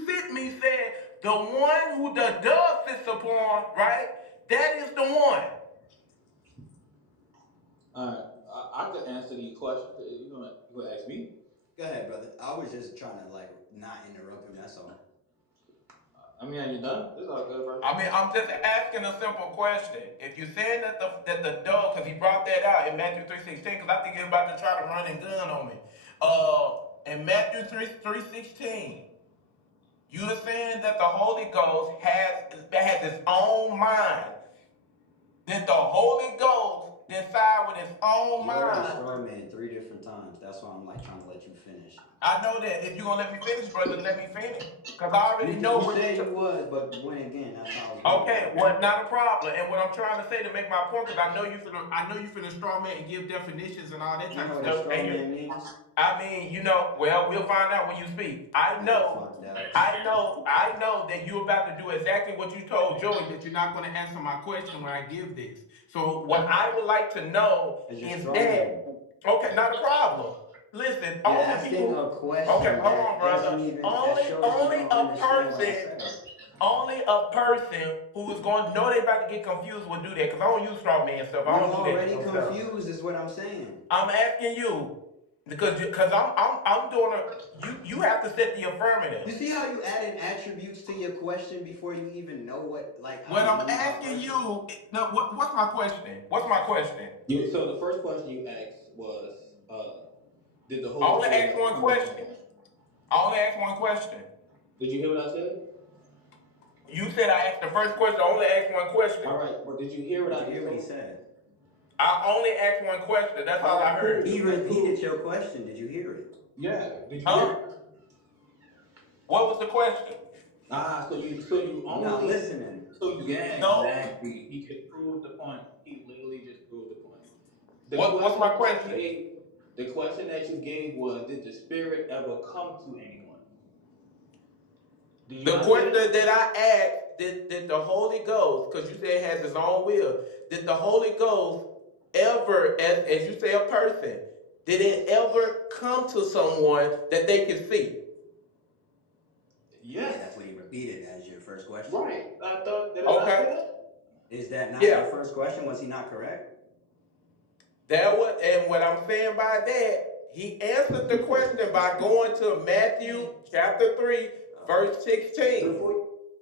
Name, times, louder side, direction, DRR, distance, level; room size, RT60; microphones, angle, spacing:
voice 1, 0.0-4.1 4.5-5.5 17.8-26.7 27.1-29.0 30.1-34.3 35.5-36.8 37.1-39.0 42.2-44.6 45.0-45.9 48.0-55.2 56.0-59.2 59.7-65.5 65.9-67.7 68.0-68.9 69.2-70.3 70.7-71.9 72.5-73.5 73.8-75.8 76.6-82.5 83.9-84.9 85.5-87.2 87.5-89.3 93.3-97.1 101.0-102.0 103.1-104.2 106.9-109.3 112.0-114.2 117.3-117.5 119.3-120.1 123.6-123.9 128.0-129.0 135.4-136.9 137.2-140.1 140.5-141.6 142.1-144.2 144.7-147.9 153.1-153.5 154.8-155.0 157.9-160.0 160.3-160.8 161.3-164.3 164.7-165.7, left 3 dB, 90° left, 3 dB, 0.6 m, -25 dB
voice 2, 7.9-11.2 16.1-17.8 40.9-41.0 43.8-43.9 45.8-45.9 47.6-47.9 51.0-51.4 59.5-60.0 62.9-63.2 64.7-64.9 66.3-66.4 69.9-70.0 75.5-75.6 76.0-76.6 78.3-78.5 87.5-87.9 97.3-100.0 100.7-102.3 104.8-105.5 109.2-110.8 113.6-114.9 116.6-117.6 118.6-118.8 120.7-122.4 123.0-124.6 124.9-125.6 125.9-127.2 127.9-128.5 128.9-129.2 129.8-133.4 135.3-136.0 149.8-150.4 151.9-153.6 160.8-161.4 165.6-165.9, equal, 10° right, -1 dB, 0.5 m, -32 dB
voice 3, 11.8-14.9 38.4-42.0 45.4-48.6 54.3-55.7 58.8-59.9 67.9-68.8 71.3-76.1 81.5-83.8 89.2-94.4 110.4-111.1 114.2-116.3 121.9-122.8 150.0-152.0 154.3-156.4 163.0-163.3 164.5-164.7, left 2 dB, 45° left, -1 dB, 0.4 m, -33 dB
2.4 x 2.2 x 2.9 m, 0.81 s
cardioid pair, 105°, 39 cm